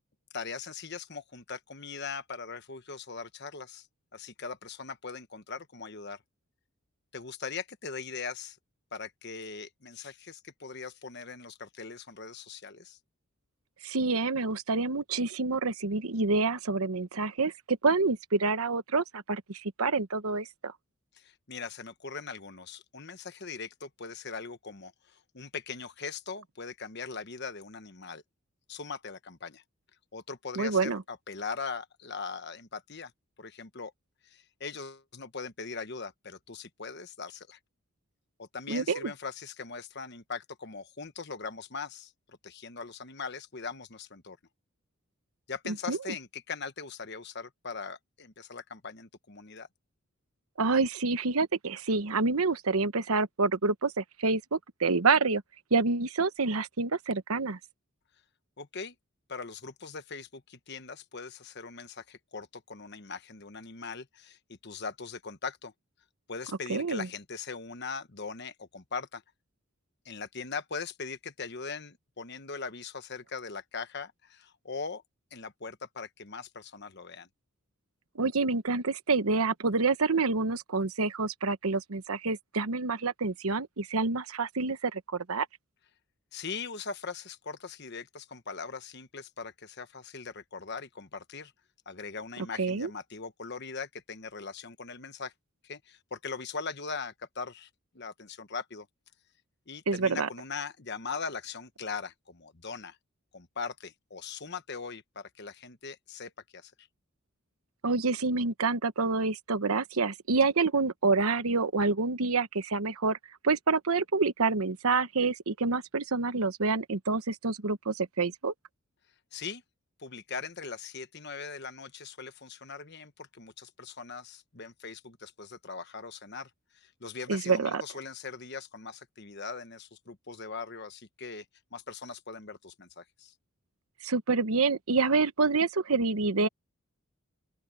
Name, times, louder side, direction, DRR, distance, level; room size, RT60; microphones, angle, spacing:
voice 1, 0.3-3.9 4.1-6.2 7.1-8.6 8.9-13.0 21.1-28.2 28.7-29.6 30.1-33.1 33.4-33.9 34.2-37.6 38.4-44.4 45.5-49.7 58.6-58.9 59.3-65.7 66.3-69.2 70.0-75.0 75.3-77.3 86.3-91.5 91.9-95.3 95.6-97.7 97.9-98.9 99.7-103.0 103.3-106.9 119.3-119.6 120.0-131.4 131.7-133.3, left 5 dB, 50° left, 1.2 m, -40 dB
voice 2, 13.8-20.7 30.6-31.0 38.7-39.1 45.9-46.0 50.6-55.4 55.7-57.6 66.7-67.1 78.1-85.5 92.6-92.9 99.9-100.3 107.8-113.2 113.4-118.5 127.3-127.8 134.0-136.5, right 4 dB, 85° right, 1.0 m, -27 dB
open air
head